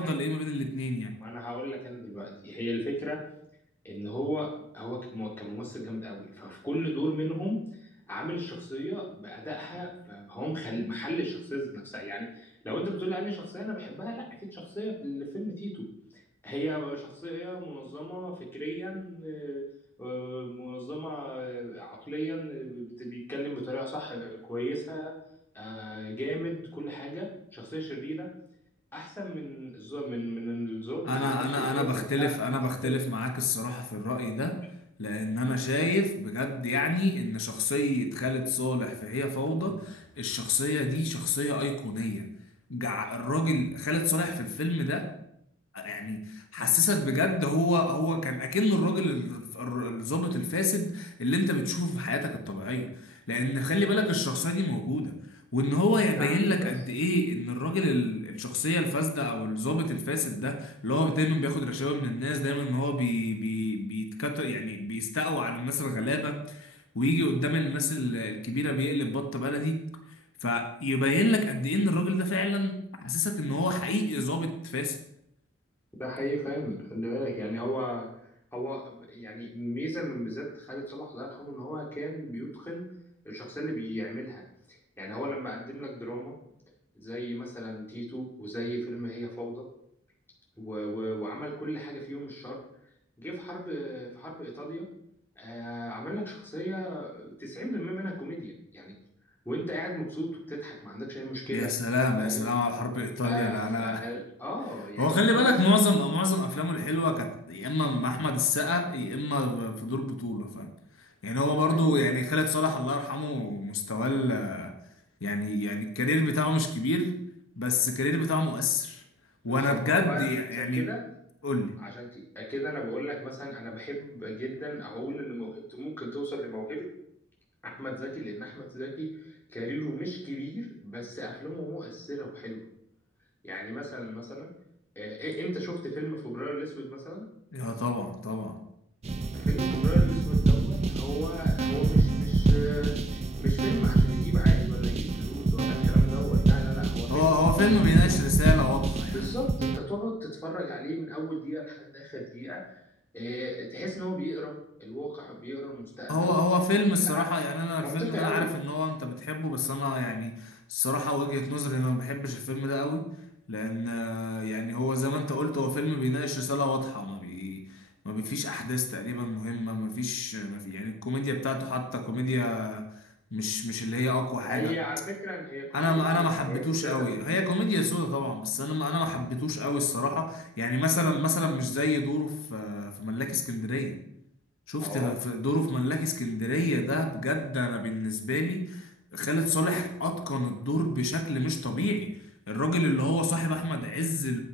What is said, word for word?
افضل ايه ما بين الاثنين يعني؟ ما انا هقول لك، انا دلوقتي هي الفكره ان هو هو كم- كممثل جامد قوي، ففي كل دور منهم عامل الشخصيه بادائها، فهو مخل- محل الشخصيه ذات نفسها يعني. لو انت بتقول لي انهي شخصيه انا بحبها، لا اكيد شخصيه اللي في فيلم تيتو. هي شخصيه منظمه فكريا، آه، آه، منظمه آه، عقليا، آه، بت- بيتكلم بطريقه صح، آه، كويسه، آه، جامد، كل حاجه. شخصيه شريره احسن من الز- من من الظابط اللي انا عامل انا انا شخصيه بختلف ذكيه. انا بختلف معاك الصراحه في الراي ده. لان انا شايف بجد يعني ان شخصيه خالد صالح في هي فوضى، الشخصيه دي شخصيه ايقونيه. جع الراجل خالد صالح في الفيلم ده يعني حسسك بجد هو هو كان اكنه الراجل ال- الضابط الفاسد اللي انت بتشوفه في حياتك الطبيعيه. لان خلي بالك الشخصيه دي موجوده، وان هو يبين لك قد بس ايه ان الراجل ال- الشخصيه الفاسده او الضابط الفاسد ده اللي هو دايما بياخد رشاوى من الناس، دايما ان هو بي بي بيتكتر يعني بيستقوى على الناس الغلابه، ويجي قدام الناس ال- الكبيره بيقلب بط بلدي. فيبين لك قد ايه ان الراجل ده فعلا حسسك ان هو حقيقي ضابط فاسد. ده حقيقي فعلا، خلي بالك يعني. هو هو يعني ميزه من ميزات خالد صالح الله يرحمه ان هو كان بيتقن الشخصيه اللي بيعملها. يعني هو لما قدم لك دراما زي مثلا تيتو، وزي فيلم هي فوضى، و و وعمل كل حاجه فيهم الشر، جه في حرب في حرب ايطاليا، آه عمل لك شخصيه تسعين في المية منها كوميديا يعني، وانت قاعد مبسوط وبتضحك، ما عندكش اي يا مشكله. سلام يا سلام آه على حرب ف ايطاليا ده ف انا. اه هو يعني خلي بالك خلاص. معظم معظم افلامه الحلوه كانت يا اما مع احمد السقا يا اما في دور بطوله، فاهم؟ يعني هو برضو يعني خالد صالح الله يرحمه مستواه ال- يعني يعني الكارير بتاعه مش كبير، بس الكارير بتاعه مؤثر. وانا بالظبط، ما هو بجد بقى عشان يعني. كده، قول لي. عشان ك- كده انا بقول لك مثلا انا بحب جدا اقول ان موهبته ممكن توصل لموهبه احمد زكي، لان احمد زكي كاريره مش كبير بس افلامه مؤثره وحلوه. يعني مثلا مثلا آه، إيه، انت شفت فيلم فبراير الاسود مثلا؟ يا طبعا طبعا. فيلم فبراير الاسود دوت هو هو مش مش آه، مش فيلم عشان يجيب عائد ولا يجيب فلوس ولا الكلام دوت، لا لا لا، هو هو فيلم هو فيلم بيناقش رساله واضحه يعني. بالظبط. انت تقعد تتفرج عليه من اول دقيقه لحد اخر دقيقه، اه تحس ان هو بيقرا الواقع، بيقرا هو المستقبل. هو فيلم لا، الصراحة يعني. أنا الفيلم ده منطقي أنا عارف قوي. إن هو أنت بتحبه، بس أنا يعني الصراحة وجهة نظري إن أنا ما بحبش الفيلم ده قوي. لأن آه، يعني هو زي ما أنت قلت هو فيلم بيناقش رسالة واضحة، ما بي ما بيفيش أحداث تقريبا مهمة، ما فيش ما في يعني الكوميديا بتاعته حتى كوميديا مش مش اللي هي أقوى هي حاجة. على فكره هي انا كوميديا ما انا ما سودا، هي حبيتوش سودة. قوي، هي كوميديا سودا طبعا، بس انا ما انا ما حبيتوش قوي الصراحه. يعني مثلا مثلا مش زي دوره في في ملاك اسكندريه. شفت اه في دوره في ملاك اسكندريه ده بجد انا بالنسبه لي خالد صالح اتقن الدور بشكل مش طبيعي. الراجل اللي هو صاحب احمد عز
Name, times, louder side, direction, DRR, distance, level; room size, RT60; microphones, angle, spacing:
voice 1, 0.0-1.1 31.0-34.6 35.0-42.2 42.7-45.0 45.7-55.1 55.5-69.7 70.4-72.7 73.0-75.0 101.5-104.0 105.0-110.7 111.2-114.7 115.2-117.1 117.6-119.0 119.4-120.8 121.4-121.7 137.5-138.5 147.1-149.4 156.1-163.0 163.5-167.8 168.0-172.8 173.3-174.7 175.7-183.9 184.7-192.1 192.5-194.4, left 2 dB, 90° left, 5 dB, 1.1 m, -28 dB
voice 2, 1.2-3.2 3.8-4.5 4.7-15.8 16.1-19.6 20.0-25.1 25.5-28.3 28.9-33.0 56.1-56.8 76.0-78.1 78.5-82.8 83.2-84.4 84.7-86.3 86.9-89.6 90.6-92.6 93.2-94.9 95.4-98.9 99.5-101.7 102.2-102.5 103.2-105.7 111.7-112.0 119.4-120.3 120.6-121.0 121.8-126.8 127.6-132.6 133.4-134.5 135.0-137.3 139.3-147.4 149.1-152.8 153.1-154.5 154.8-156.3 157.1-157.3 157.8-158.5 174.4-177.4 184.8-185.1, equal, 10° left, -4 dB, 2.3 m, -36 dB
cubix beat, 139.0-149.8, right 3 dB, 30° right, 0.5 m, -25 dB
8.5 x 8.3 x 4.7 m, 0.76 s
head